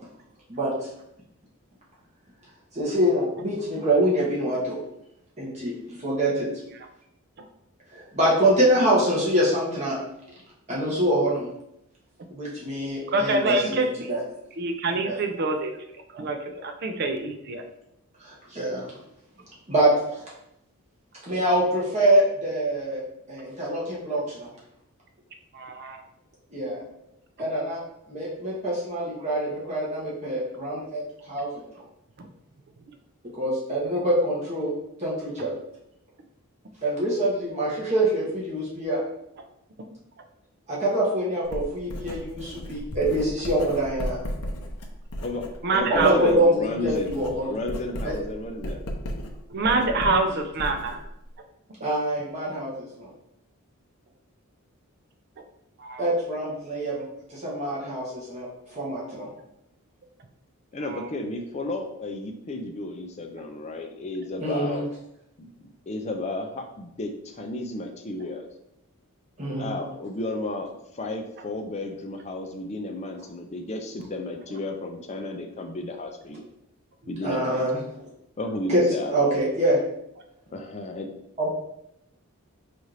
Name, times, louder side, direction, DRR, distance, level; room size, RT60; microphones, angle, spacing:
voice 1, 0.5-0.9 2.7-4.8 5.4-6.5 7.9-10.0 10.7-11.5 12.3-14.2 15.0-15.2 18.2-19.0 19.7-20.2 21.2-23.0 23.3-24.5 26.5-26.8 27.4-27.8 28.1-31.8 33.3-34.7 35.0-35.5 36.8-39.0 40.7-44.2 45.9-47.6 48.0-48.1 51.8-53.1 56.0-57.0 57.3-59.3 64.4-64.8 69.4-69.8 77.2-77.8 78.7-78.8 79.1-79.8 81.4-81.5, right 1 dB, 30° right, -5 dB, 0.9 m, -25 dB
voice 2, 13.1-13.9 14.6-15.7 16.1-17.6 25.5-26.0 45.6-46.3 49.5-51.0 55.8-56.1, right 3 dB, 45° right, 5 dB, 0.4 m, -25 dB
Writing, 41.5-46.4 46.7-51.3, equal, 80° left, 0.6 m, -35 dB
voice 3, 45.7-47.1 47.5-48.8 60.7-64.9 65.4-68.5 69.6-76.5 77.1-77.7 78.4-79.1 80.5-81.1, left 2 dB, 30° left, 4 dB, 0.4 m, -33 dB
4.1 x 2.5 x 3.2 m, 0.79 s
head